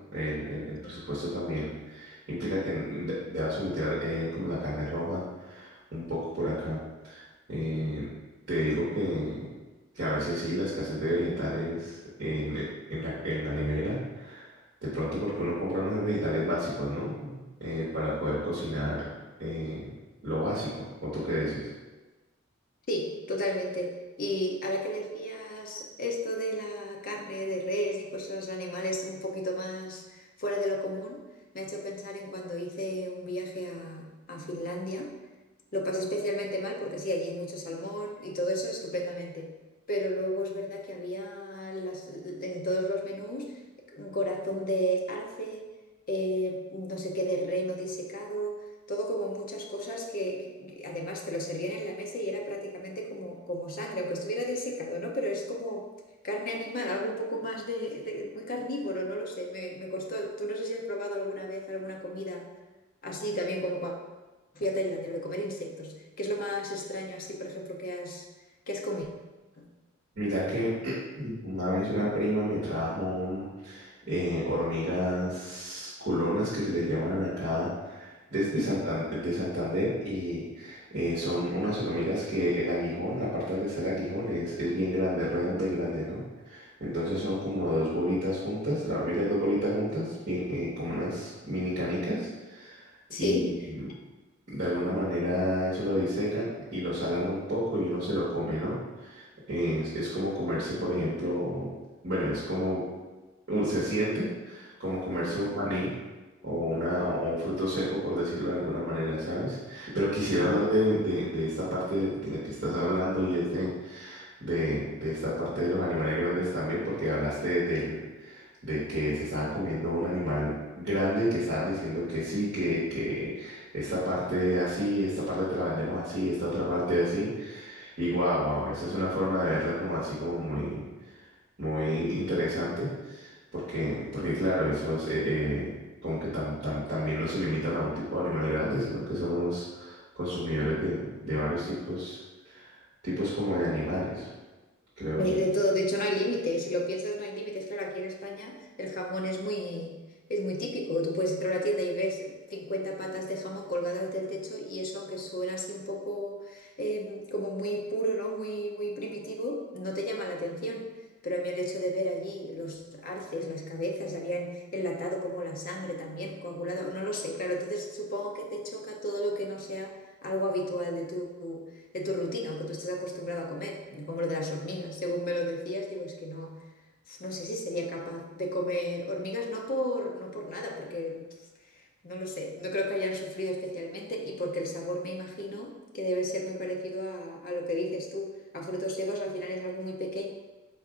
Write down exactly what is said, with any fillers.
el, el presupuesto también implica que de- debas meter eh, como la carne roja un poco por acá. Eh, Te digo que, que a veces sí, la escasez de vegetales en, en la, en la nevera, de pronto porque uno compra unos vegetales básicos, ¿no? Eh, para poder cocinar eh, lo básico, ¿o tú qué decís? Sí, totalmente. Y ahora que decías esto de la carne de res y cosas animales un poquito más fuera de lo común, me ha hecho pensar en cuando hice un viaje a, a Finlandia. Lo pasé especialmente mal porque sí, allí hay mucho salmón y todo eso estupendamente. Pero luego es verdad que había las- en todos los menús un corazón de arce, eh, no sé qué de reno disecado, todo como muchas cosas que, que además te lo servían en la mesa y era prácticamente como, como sangre, aunque estuviera disecado, ¿no? Pero es como carne animal, algo un poco más de, de- muy carnívoro, no lo sé, me, me costó. Tú no sé si has probado alguna vez alguna comida así también como cuando fui a Tailandia, lo de comer insectos, que es lo más extraño así, por ejemplo, que has, que has comido. Mira que una vez una prima me trajo eh, hormigas culonas que se le llaman acá desde Santan- de Santander y eh, son unas hormigas que el aguijón, la parte donde está el aguijón es, es bien grande, redondo y grande, ¿no? Entonces son como dos bolitas juntas, la hormiga es dos bolitas juntas, bien, eh, como unas mini canicas y Sí, mm, de alguna manera eso lo disecan y lo salan un poco y uno se lo come, ¿no? Es, es como comerse, por ejemplo, bueno, es como, como se siente como comerse un maní o, una, o un fruto seco, por decirlo de alguna manera, ¿sabes? Pero quisiera hablar ajá. de, de, de esta parte de, de la que estás hablando y es de, de, de esta parte de los animales grandes también, porque hablaste del, de que se estaban comiendo un animal grande y que estaban diciendo que sí, que, que esta parte así, esta parte te la vendemos así, esta otra parte así. Y guau, guau, esa es una forma de verlo como así como muy, muy interesante, porque, porque claro, eso es, eh, eh, como que tam- tam- también no se limitan a un tipo de animal grande, sino que somos consumidores de, de varios tipos, tipos como de animales, creo Hay yo. de todo, de hecho no hay límites, si lo piensas no hay límites, claro, aquí en España el jamón es muy, es muy típico, tú puedes entrar a la tienda y ves cincuenta patas de jamón colgadas del techo y eso aunque suena así un poco eh, como muy puro, ¿no? Muy, muy primitivo, no te llama la atención, pero a mí el hecho de ver allí los arces, las cabezas, habían enlatado como la sangre también, coagulado, no lo sé, claro, entonces supongo que te choca todo lo que no sea algo habitual de tu, de tu rutina, aunque tú estés acostumbrado a comer, como lo de las hormigas, según me lo decías, digo, es que no, no sé si sería capaz de comer hormigas, no por, no por nada, porque no lo sé, no creo que hayan sufrido especialmente y porque el sabor me imagino que debe ser muy parecido a, a lo que dices tú, a frutos secos al final es algo muy pequeño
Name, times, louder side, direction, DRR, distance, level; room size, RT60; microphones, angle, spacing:
voice 1, 0.1-6.8 7.0-8.1 8.5-9.4 9.9-14.5 14.8-19.1 19.4-19.8 20.2-20.7 21.0-21.7 70.2-92.9 93.2-93.9 94.5-101.7 102.0-102.8 103.5-105.9 106.4-130.8 131.2-131.3 131.6-135.8 136.0-142.2 142.4-142.7 143.0-144.3 145.0-145.2, equal, 55° right, -9 dB, 1.1 m, -30 dB
voice 2, 22.9-31.2 31.5-35.1 35.7-39.5 39.9-43.5 43.9-45.6 46.1-48.6 48.9-55.9 56.2-62.4 63.0-63.9 64.5-68.2 68.7-69.1 69.6-69.7 78.6-78.7 93.1-93.5 105.3-105.6 110.3-110.5 145.1-149.9 150.3-160.9 161.2-170.0 170.2-171.6 171.9-176.6 177.1-181.2 182.0-190.3, equal, 45° left, 1 dB, 0.6 m, -33 dB
4.0 x 2.5 x 4.7 m, 1.2 s
head